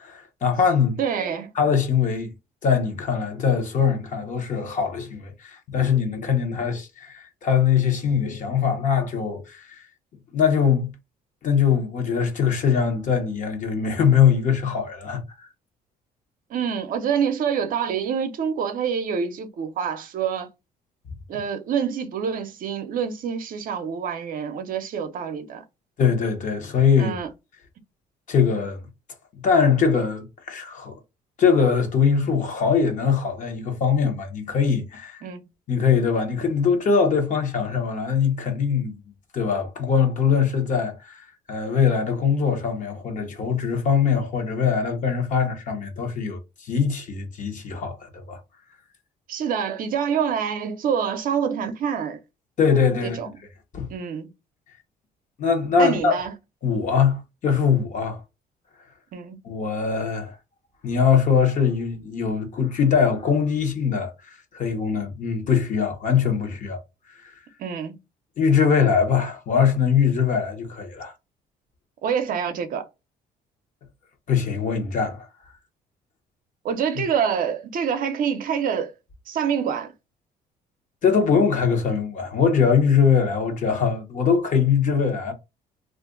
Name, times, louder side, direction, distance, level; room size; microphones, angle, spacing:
voice 1, 0.0-1.0 1.6-2.3 2.6-9.8 10.3-10.9 11.4-15.5 26.0-27.1 28.3-28.8 29.3-30.9 31.4-35.2 35.7-38.9 39.3-48.4 52.6-53.2 53.7-53.9 55.4-56.1 56.6-58.2 59.4-60.4 60.8-66.8 67.2-67.3 68.4-71.1 74.3-75.3 81.0-85.3, left 6 dB, 50° left, 0.9 m, -22 dB
voice 2, 1.0-1.5 16.5-20.5 21.3-25.6 27.0-27.3 35.2-35.5 49.3-52.2 53.0-53.3 53.9-54.3 55.8-56.3 59.1-59.4 67.6-68.0 72.0-72.9 76.6-78.9 79.3-79.9, right 7 dB, 55° right, 0.6 m, -26 dB
2.5 x 2.2 x 3.7 m
cardioid pair, 110°, 17 cm